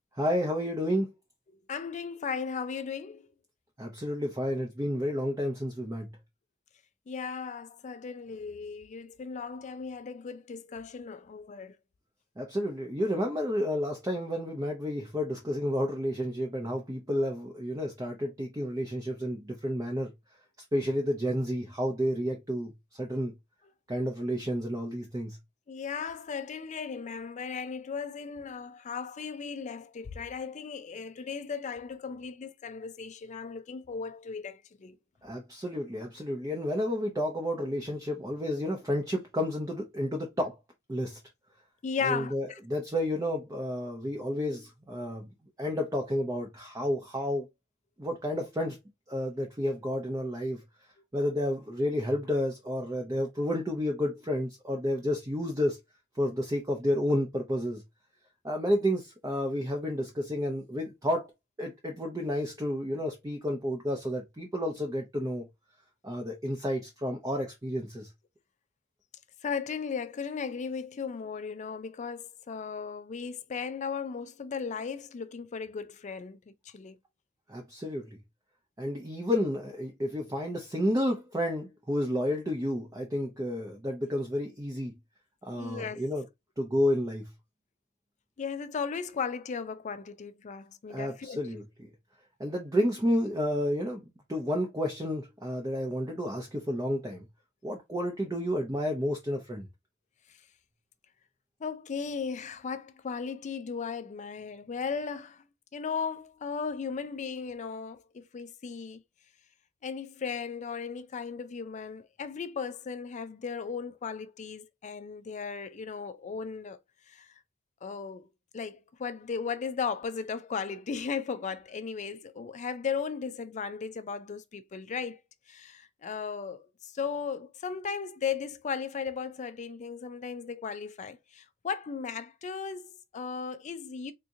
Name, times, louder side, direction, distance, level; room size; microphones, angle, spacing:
voice 1, 0.2-1.1 3.8-6.1 12.4-20.1 20.7-23.3 23.9-25.4 35.2-40.6 40.9-41.2 42.0-45.3 45.6-47.5 48.0-48.8 49.1-50.6 51.1-55.8 56.2-57.8 58.4-61.3 61.6-65.5 66.0-68.1 77.5-78.2 78.8-84.9 85.4-86.2 86.6-87.3 90.9-91.9 92.4-97.3 97.6-99.7, equal, 15° right, 0.6 m, -31 dB
voice 2, 1.7-3.3 7.1-11.7 25.7-35.0 41.8-42.6 69.4-77.0 85.5-86.0 88.4-91.4 101.6-105.4 105.7-109.0 109.8-116.8 117.1-117.3 117.8-118.3 118.5-125.2 125.5-134.1, left 6 dB, 35° left, 0.4 m, -36 dB
3.6 x 2.8 x 2.6 m
head